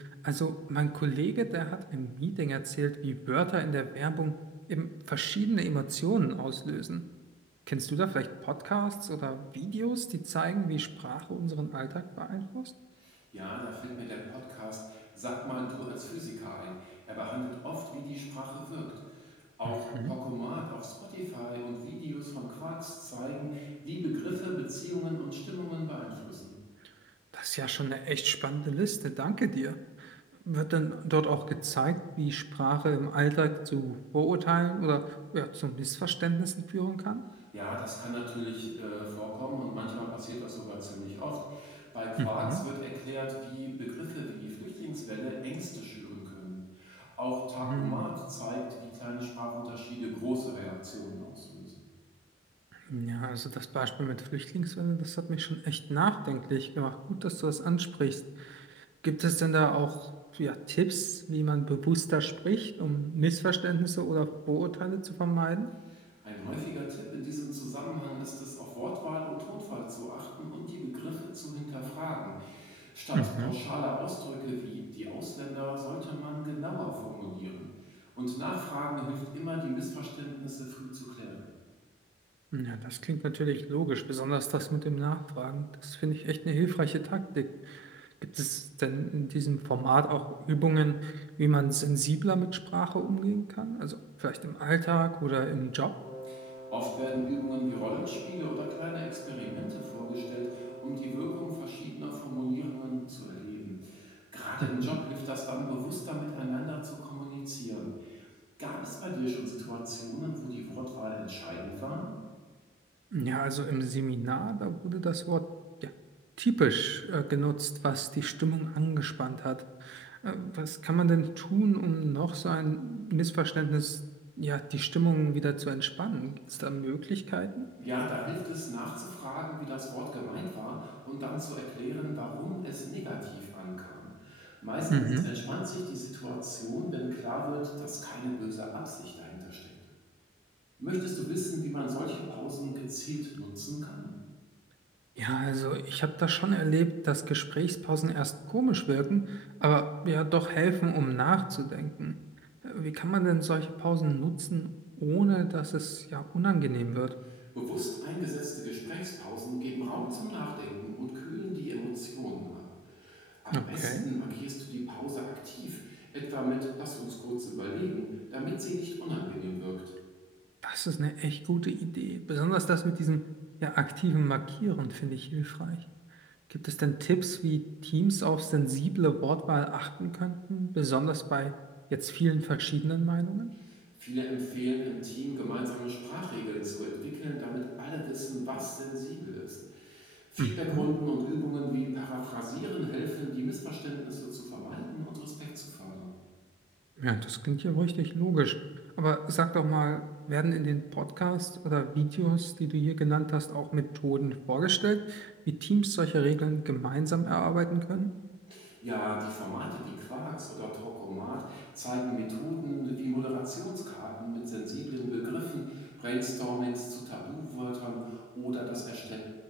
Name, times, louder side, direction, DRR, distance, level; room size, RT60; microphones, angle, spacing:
voice 1, 0.2-4.3 4.7-7.0 7.7-12.6 19.9-20.1 27.3-30.2 30.5-35.0 35.3-37.2 42.2-42.6 47.7-48.0 52.9-59.9 60.3-65.7 73.1-73.5 82.5-88.1 88.4-95.9 104.8-105.0 113.1-115.4 115.8-115.9 116.4-124.0 124.4-127.6 134.9-135.2 145.2-152.1 152.6-154.7 155.0-157.1 163.5-164.0 170.6-173.2 173.6-175.8 176.5-181.5 181.9-183.5 190.4-190.8 197.0-198.6 199.0-200.0 200.3-208.1, right 5 dB, 65° right, 13 dB, 0.3 m, -30 dB
voice 2, 13.0-26.5 37.5-51.8 66.2-81.5 96.3-108.3 108.6-112.1 126.6-126.7 127.8-139.7 140.8-144.1 157.5-169.8 183.6-196.1 208.5-219.2, equal, 30° right, -4 dB, 1.8 m, -37 dB
Wind instrument woodwind instrument, 96.0-101.7, right 1 dB, 10° right, 1.4 m, -45 dB
8.0 x 5.0 x 3.4 m, 1.4 s
head